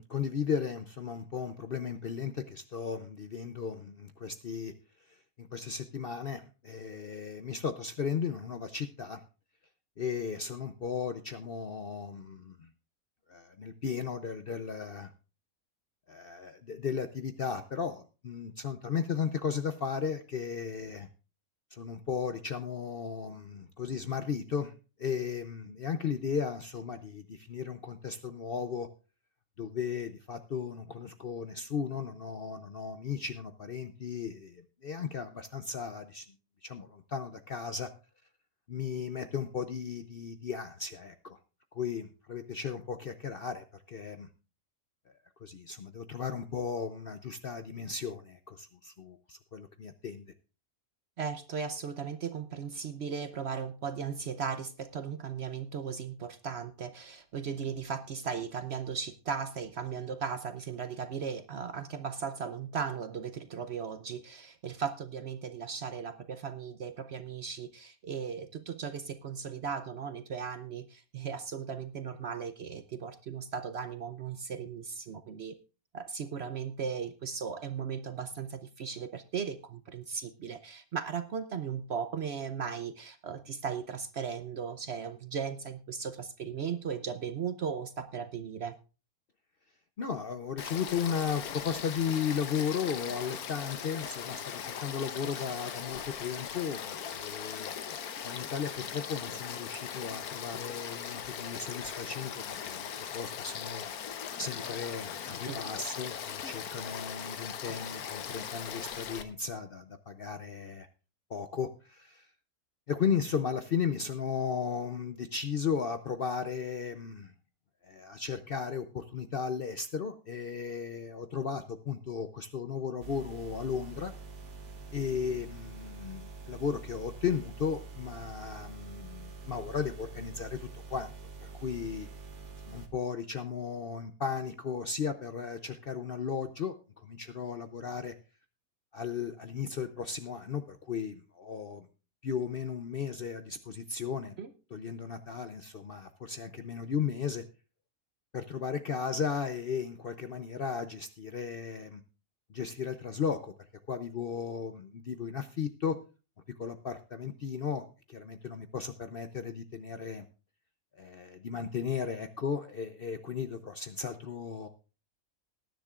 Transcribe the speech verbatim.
condividere, insomma, un po' un problema impellente che sto vivendo in questi in queste settimane. Ehm, mi sto trasferendo in una nuova città e sono un po' diciamo, mhmm, ehm, nel pieno del del ehm, de delle attività, però, mhmm, ci sono talmente tante cose da fare che sono un po' diciamo, mhmm, così smarrito, ehm, e anche l'idea insomma di di finire un contesto nuovo, dove di fatto non conosco nessuno, non ho non ho amici, non ho parenti, e e anche abbastanza dic diciamo lontano da casa, mi mette un po' di di di ansia, ecco. Per cui avrei piacere un po' a chiacchierare perché, mhmm, ehm, così insomma devo trovare un po' una giusta dimensione, ecco, su su su quello che mi attende. Certo, è assolutamente comprensibile provare un po' di ansietà rispetto ad un cambiamento così importante. Voglio dire, difatti stai cambiando città, stai cambiando casa, mi sembra di capire, eh, anche abbastanza lontano da dove ti ritrovi oggi. E il fatto ovviamente di lasciare la propria famiglia, i propri amici e tutto ciò che si è consolidato, no, nei tuoi anni, è assolutamente normale che ti porti uno stato d'animo non serenissimo. Quindi, eh, sicuramente questo è un momento abbastanza difficile per te ed è comprensibile. Ma raccontami un po' come mai, uhm, ti stai trasferendo? C'è urgenza in questo trasferimento? È già avvenuto o sta per avvenire? No, ho ricevuto una proposta di lavoro allettante, insomma stavo cercando lavoro da da molto tempo e qua in Italia purtroppo non sono riuscito a trovare niente di soddisfacente perché le proposte sono sempre al ribasso e cercano un ventenne con trenta anni di esperienza da da pagare poco. E quindi insomma alla fine mi sono, mhmm, deciso a provare, mhmm, ehm, a cercare opportunità all'estero e ho trovato appunto questo nuovo lavoro a Londra, ehm, lavoro che ho ottenuto, ma mhmm, ma ora devo organizzare tutto quanto, per cui sono un po' diciamo in panico sia per cercare un alloggio, incomincerò a lavorare al all'inizio del prossimo anno, per cui ho più o meno un mese a disposizione, Mh? togliendo Natale, insomma, forse anche meno di un mese, per trovare casa e in qualche maniera gestire gestire il trasloco, perché qua vivo vivo in affitto, ho un piccolo appartamentino e chiaramente non mi posso permettere di tenere ehm, di mantenere, ecco, e e quindi dovrò senz'altro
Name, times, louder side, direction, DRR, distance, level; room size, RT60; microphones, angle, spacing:
voice 1, 0.0-4.7 5.1-9.2 10.0-12.7 13.3-15.1 16.1-21.1 21.7-24.7 25.0-28.9 29.6-36.3 36.6-37.9 38.7-41.4 41.7-44.3 45.4-50.3 90.0-97.7 98.2-103.9 104.4-110.9 111.3-112.3 112.9-117.3 117.8-124.1 124.9-131.1 131.4-132.1 132.7-138.1 138.9-141.9 142.2-144.3 144.7-147.4 148.3-152.0 152.5-153.5 153.9-156.0 156.6-160.2 160.9-164.7, left 6 dB, 55° left, 9 dB, 0.6 m, -35 dB
voice 2, 51.2-75.5 75.9-88.7 105.5-105.6 144.4-144.5, right 6 dB, 55° right, 10 dB, 0.8 m, -37 dB
Frog / Stream, 90.6-109.2, left 8 dB, 75° left, 1.4 m, -39 dB
sound 1, 123.0-132.9, right 4 dB, 80° right, 1.9 m, -46 dB
20.0 x 10.5 x 2.4 m, 0.32 s
omnidirectional pair, 1.6 m